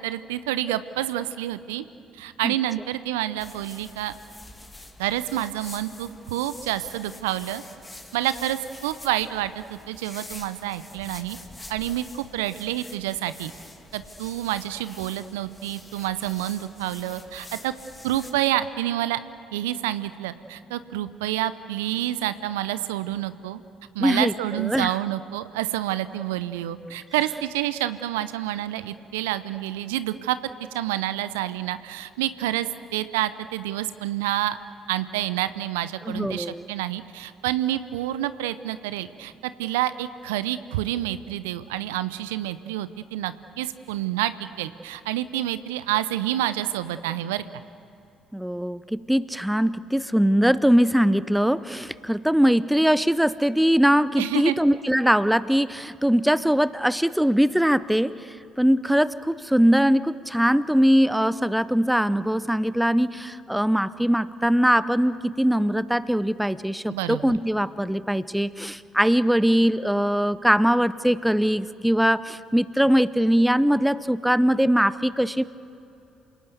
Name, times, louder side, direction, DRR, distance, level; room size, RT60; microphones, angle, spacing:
voice 1, 0.0-1.8 2.1-4.1 5.0-7.6 8.1-11.4 11.7-13.5 13.9-17.7 18.0-19.2 19.5-23.6 23.9-30.4 30.7-34.6 34.9-47.4 54.2-54.6 66.9-67.3, right 13 dB, 75° right, 14 dB, 0.6 m, -28 dB
sound 1, 3.4-18.3, left 2 dB, 15° left, 2.8 m, -46 dB
voice 2, 24.0-24.9 36.1-36.7 48.3-58.1 58.6-75.4, equal, 5° right, 17 dB, 0.7 m, -21 dB
28.0 x 18.5 x 8.0 m, 2.8 s
figure-of-eight pair, 50°, 0 cm